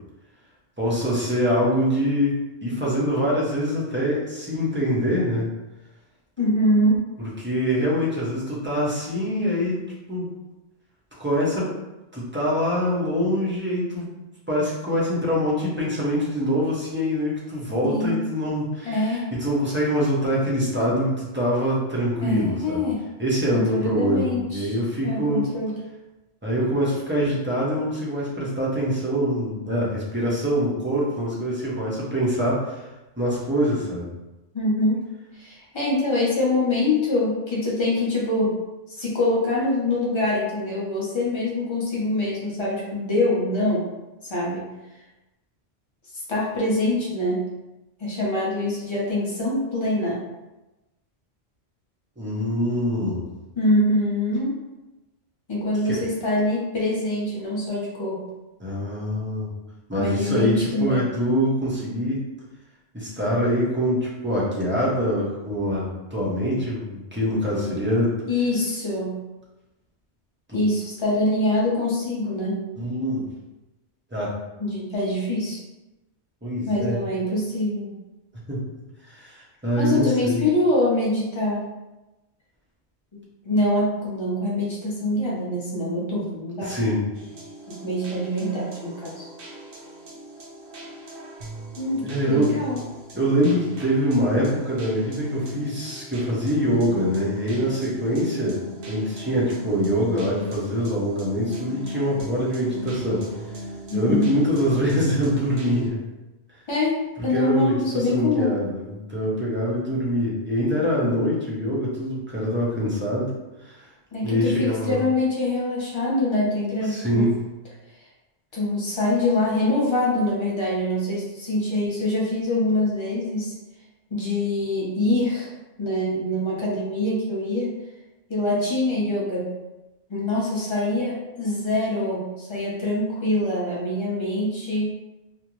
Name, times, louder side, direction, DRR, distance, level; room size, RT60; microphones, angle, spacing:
voice 1, 0.8-5.5 7.2-9.8 10.1-10.3 11.2-11.8 12.1-14.1 14.5-22.8 23.2-25.5 26.4-32.9 33.2-34.1 52.2-53.2 55.8-56.0 58.6-59.5 59.9-62.3 62.9-68.2 70.5-70.6 72.8-73.3 74.1-74.3 76.4-77.0 78.5-78.6 79.1-80.4 86.6-87.0 92.0-92.5 93.1-98.6 98.9-103.2 103.9-106.0 107.2-113.3 113.6-113.8 114.2-115.0 116.9-117.3, equal, 15° right, -6 dB, 0.5 m, -24 dB
voice 2, 6.4-7.0 17.8-18.2 18.8-19.2 22.2-23.0 23.5-24.8 25.0-25.8 34.5-35.0 35.4-38.6 39.0-43.9 44.2-44.7 46.3-47.5 48.0-50.2 53.6-54.6 55.5-58.3 60.0-61.0 68.3-69.2 70.5-72.6 74.6-75.6 76.6-78.0 79.8-81.6 83.1-86.8 87.7-89.3 91.8-92.8 103.9-104.3 106.7-108.5 114.1-117.3 118.5-123.5 124.1-125.5 125.8-127.7 128.3-129.5 130.1-134.9, left 1 dB, 30° left, -5 dB, 0.7 m, -24 dB
sound 1, 87.1-105.9, equal, 65° right, 0.7 m, -37 dB
2.5 x 2.1 x 3.0 m, 1.0 s
omnidirectional pair, 1.1 m